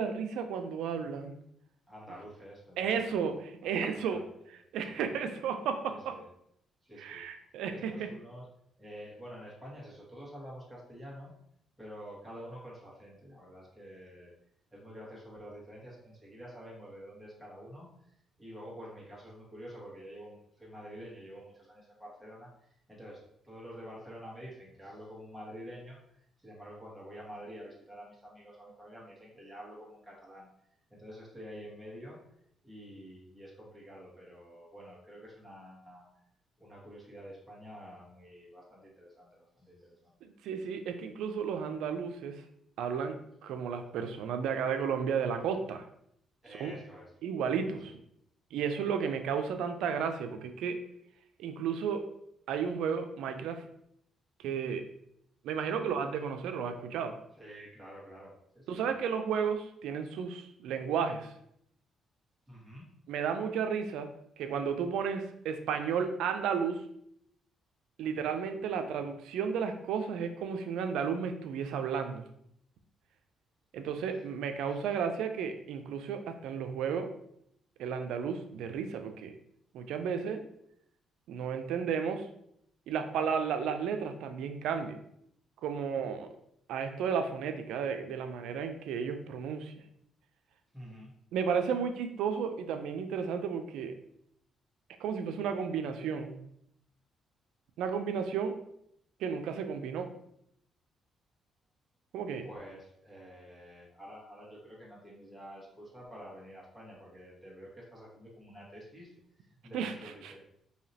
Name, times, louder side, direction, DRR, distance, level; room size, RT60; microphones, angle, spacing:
voice 1, 0.0-1.4 2.8-4.2 4.7-6.2 7.0-8.1 40.4-42.4 42.8-45.9 46.6-46.7 47.2-47.9 48.5-50.8 51.4-52.0 52.5-53.6 54.4-54.8 55.4-57.2 58.7-61.3 63.1-64.1 64.4-66.8 68.0-72.2 73.7-77.1 77.8-79.3 79.7-80.4 81.3-82.3 82.9-85.0 85.6-86.3 86.7-89.7 91.3-93.9 95.0-96.4 97.8-98.5 99.2-100.1 102.1-102.5 109.7-109.9 110.2-110.3, right 6 dB, 85° right, 7 dB, 0.4 m, -33 dB
voice 2, 1.9-3.3 3.9-4.2 4.7-5.1 5.9-6.3 6.8-7.2 7.7-8.4 8.8-11.3 11.8-14.3 14.7-17.9 18.4-22.5 22.9-23.2 23.4-26.0 26.4-30.5 30.9-32.2 32.6-36.1 36.6-40.0 46.4-47.1 47.7-47.8 55.7-55.9 57.4-58.9 62.5-62.8 74.1-74.3 90.7-91.1 102.4-109.1 109.6-110.4, equal, 5° right, -5 dB, 1.6 m, -48 dB
4.8 x 2.7 x 2.8 m, 0.74 s
cardioid pair, 90°, 0 cm